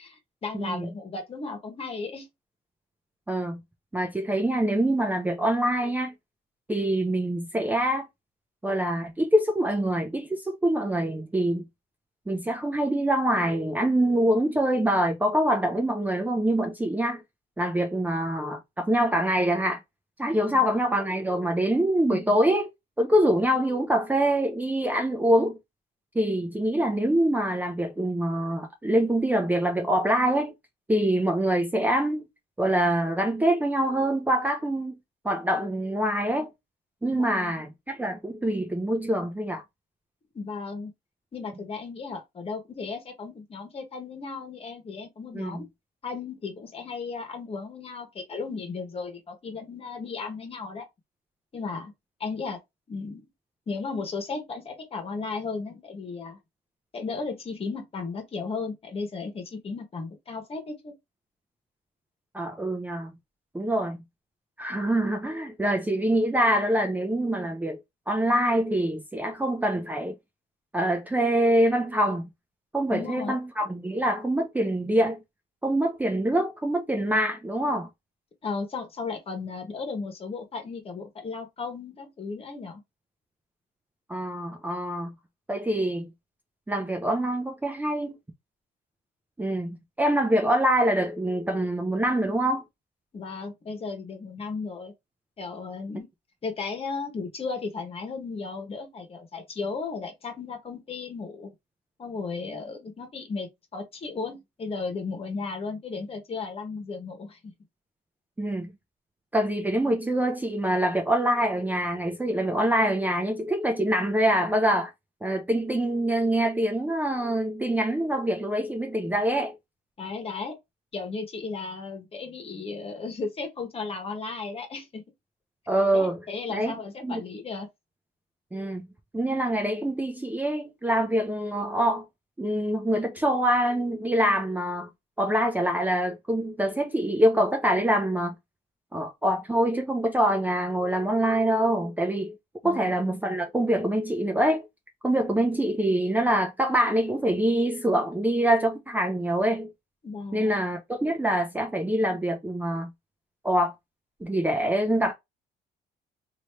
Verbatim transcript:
Đang làm lại ngủ gật lúc nào không hay ấy. Ờ, mà chị thấy nha, nếu như mà làm việc online nha, thì mình sẽ, gọi là, ít tiếp xúc mọi người, ít tiếp xúc với mọi người thì mình sẽ không hay đi ra ngoài ăn uống, chơi bời, có các hoạt động với mọi người, đúng không? Như bọn chị nha, làm việc mà gặp nhau cả ngày chẳng hạn, chả hiểu sao gặp nhau cả ngày rồi mà đến buổi tối ấy, vẫn cứ rủ nhau đi uống cà phê, đi ăn uống. Thì chị nghĩ là nếu như mà làm việc, mà lên công ty làm việc, làm việc offline ấy, thì mọi người sẽ, gọi là, gắn kết với nhau hơn qua các hoạt động ngoài ấy. Nhưng mà chắc là cũng tùy từng môi trường thôi nhỉ? Vâng, nhưng mà thực ra em nghĩ là ở đâu cũng thế, sẽ có một nhóm chơi thân với nhau. Như em thì em có một nhóm Ừm. thân thì cũng sẽ hay, a, ăn uống với nhau, kể cả lúc nghỉ việc rồi thì có khi vẫn, a, đi ăn với nhau đấy. Nhưng mà em nghĩ là, ừm, nếu mà một số sếp vẫn sẽ thích làm online hơn đấy, tại vì, à, sẽ đỡ được chi phí mặt bằng các kiểu hơn, tại bây giờ em thấy chi phí mặt bằng cũng cao phết đấy chứ. Ờ, ừ nhỉ, đúng rồi. Giờ chị mới nghĩ ra đó là nếu như mà làm việc online thì sẽ không cần phải, ờ, thuê văn phòng, không phải Đúng thuê rồi, văn phòng nghĩa là không mất tiền điện, không mất tiền nước, không mất tiền mạng, đúng không? ờ, xong xong lại còn, ờ, đỡ được một số bộ phận như kiểu bộ phận lao công các thứ nữa nhỉ? Ờ, ờ, vậy thì làm việc online có cái hay. Ừm, em làm việc online là được, ừm, tầm một năm rồi, đúng không? Và bây giờ thì được một năm rồi, kiểu, ờ, được cái, ơ, ngủ trưa thì thoải mái hơn nhiều, đỡ phải, kiểu, trải chiếu rồi lại chăn ra công ty ngủ, xong rồi, ờ, nó bị mệt, khó chịu ấy. Bây giờ được ngủ ở nhà luôn, cứ đến giờ trưa là lăn giường ngủ. Ừm. Cần gì phải đến buổi trưa, chị mà làm việc online ở nhà, ngày xưa chị làm việc online ở nhà nhưng chị thích là chị nằm thôi à, bao giờ, ờ, tinh tinh, ơ, nghe tiếng, ơ, tin nhắn giao việc lúc đấy chị mới tỉnh dậy ấy. Đấy, đấy, kiểu như chị là dễ bị, ờ, sếp không cho làm online đấy. Ờ, Thế thế thì làm sao đấy. mà sếp quản lý được? Ừm, nên là ngày đấy công ty chị ấy làm việc, ờ, o ừm, người ta cho, a, đi làm, ờ, offline trở lại là công là sếp chị yêu cầu tất cả đi làm, ờ, ờ, off thôi chứ không có cho ở nhà ngồi làm online đâu. Tại vì cũng có thể là một phần là công việc của bên chị nữa ấy. Công việc của bên chị thì nó là các bạn ấy cũng phải đi xưởng, đi ra cho khách hàng nhiều ấy, nên Và là tốt nhất là sẽ phải đi làm việc, ờ, off thì để gặp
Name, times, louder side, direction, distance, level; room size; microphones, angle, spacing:
voice 1, 0.0-2.3 20.4-20.6 22.1-22.4 37.2-37.6 40.3-40.9 41.3-45.7 46.0-50.8 51.5-51.9 52.2-52.6 52.9-53.2 53.7-56.4 56.9-60.9 72.9-73.4 78.4-82.8 93.1-94.9 95.4-96.1 96.4-101.5 102.0-107.5 120.0-120.5 120.9-125.0 125.9-127.7 142.6-143.2 150.0-150.6, left 4 dB, 35° left, 1.4 m, -35 dB
voice 2, 0.5-0.9 3.3-3.6 3.9-6.1 6.7-8.1 8.6-11.6 12.3-17.2 17.6-19.8 20.2-22.7 23.0-25.6 26.1-30.5 30.9-32.3 32.6-35.0 35.2-36.5 37.0-39.6 45.3-45.6 62.3-63.1 63.5-64.0 64.6-67.8 68.1-70.2 70.7-72.2 72.7-75.2 75.6-77.9 84.1-85.1 85.5-86.1 86.7-88.2 89.4-92.7 108.4-108.7 109.3-114.9 115.2-119.6 125.7-126.2 126.5-127.2 128.5-128.9 129.1-132.0 132.4-134.9 135.2-138.4 138.9-142.4 142.6-144.7 145.0-149.7 150.3-152.9 153.4-153.7 154.2-155.1, right 1 dB, 10° right, 0.7 m, -25 dB
3.1 x 2.8 x 3.1 m
cardioid pair, 110°, 17 cm